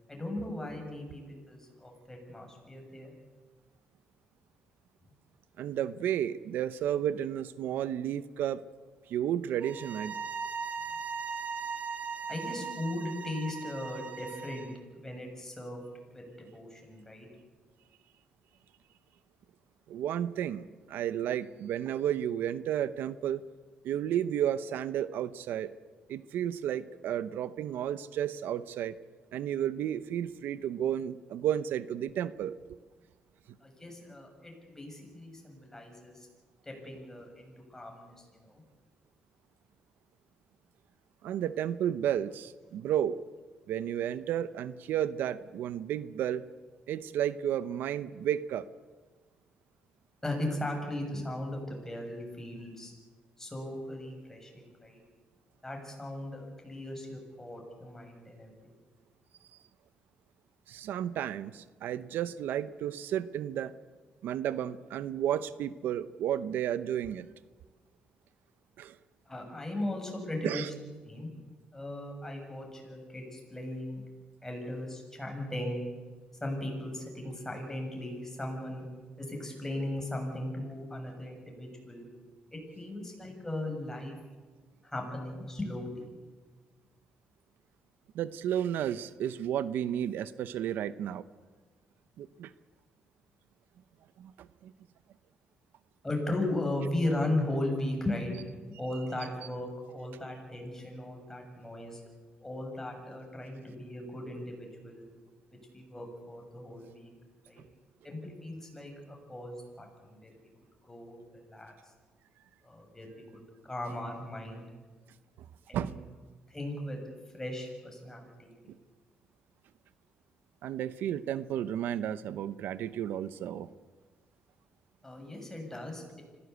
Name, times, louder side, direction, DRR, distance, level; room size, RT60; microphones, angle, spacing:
voice 1, 0.1-3.1 12.3-15.8 16.1-17.3 33.6-36.1 36.6-38.6 50.2-52.9 53.4-55.0 55.6-58.5 69.3-70.6 71.1-71.3 71.7-74.0 74.4-75.8 76.4-78.8 79.2-82.1 82.5-84.1 84.8-86.1 96.0-98.3 98.7-102.0 102.4-105.1 105.7-107.1 107.5-107.6 108.0-110.3 110.9-111.7 112.6-114.7 115.7-115.9 116.5-117.0 117.3-118.6 125.0-126.2, left 1 dB, 15° left, 2 dB, 7.2 m, -37 dB
voice 2, 5.6-8.6 9.1-10.1 19.9-23.4 23.8-25.7 26.1-29.0 29.3-32.8 41.2-43.2 43.7-46.4 46.9-48.7 60.7-63.7 64.2-67.3 68.8-69.0 70.4-70.7 88.1-91.2 92.2-92.5 94.2-94.7 115.7-116.0 120.6-123.7, right 10 dB, 80° right, 15 dB, 0.7 m, -32 dB
sound 1, 9.6-14.8, right 5 dB, 55° right, 1.7 m, -38 dB
25.5 x 16.5 x 8.1 m, 1.4 s
cardioid pair, 95°, 3 cm